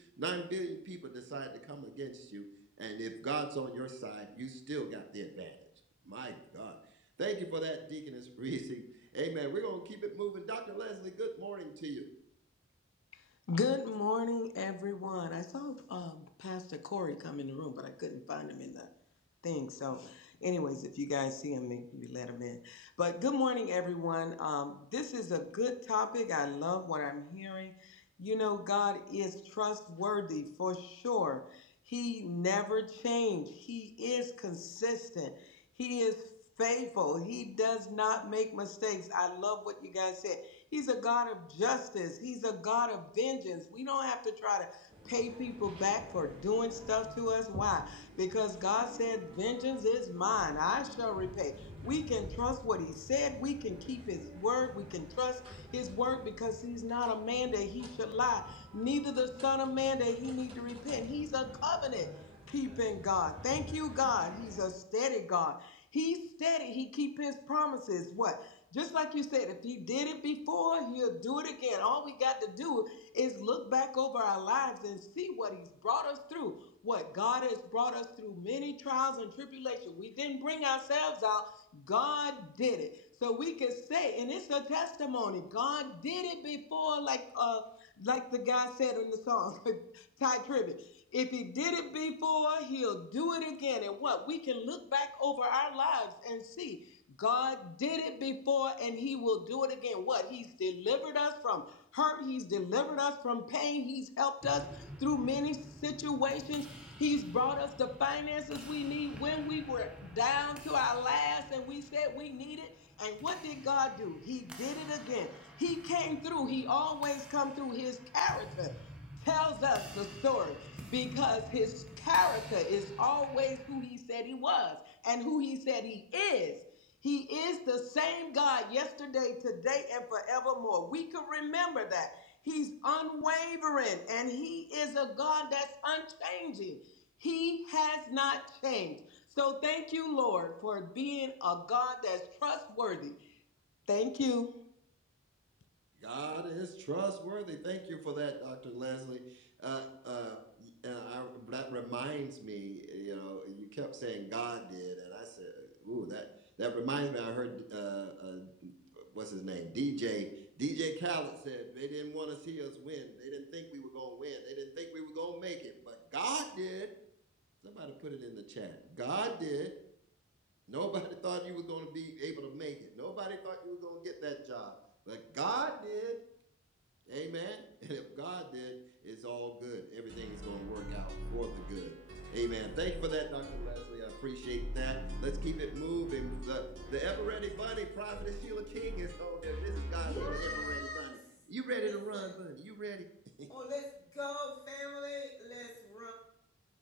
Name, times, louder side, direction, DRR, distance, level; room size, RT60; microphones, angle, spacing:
voice 1, 0.2-2.4 2.8-5.7 6.0-6.7 7.2-8.8 9.1-12.1 146.0-156.2 156.6-160.3 160.6-166.9 167.6-169.7 170.7-174.7 175.1-176.2 177.1-178.7 179.0-181.9 182.3-186.6 186.9-191.2 191.5-193.1 193.4-193.5, right 3 dB, 65° right, 7 dB, 0.9 m, -39 dB
voice 2, 13.5-18.9 19.4-31.4 31.9-35.3 35.8-36.2 36.6-44.7 45.0-51.5 51.8-62.1 62.5-76.5 76.8-87.6 88.0-90.8 91.1-96.8 97.2-101.6 101.9-106.7 107.0-112.7 113.0-115.3 115.6-118.7 119.2-124.8 125.0-126.6 127.0-132.1 132.5-136.8 137.2-139.0 139.4-143.1 143.9-144.5, left 5 dB, 85° left, 12 dB, 0.5 m, -33 dB
sound 1, 44.9-64.7, equal, 30° right, 1.5 m, -50 dB
sound 2, 104.4-123.9, right 1 dB, 5° right, 0.9 m, -50 dB
sound 3, 180.1-190.8, equal, 85° right, 2.7 m, -43 dB
voice 3, 189.9-191.2 191.8-192.3 193.5-196.1, left 2 dB, 20° left, -3 dB, 2.4 m, -42 dB
9.9 x 5.2 x 4.4 m, 0.71 s
head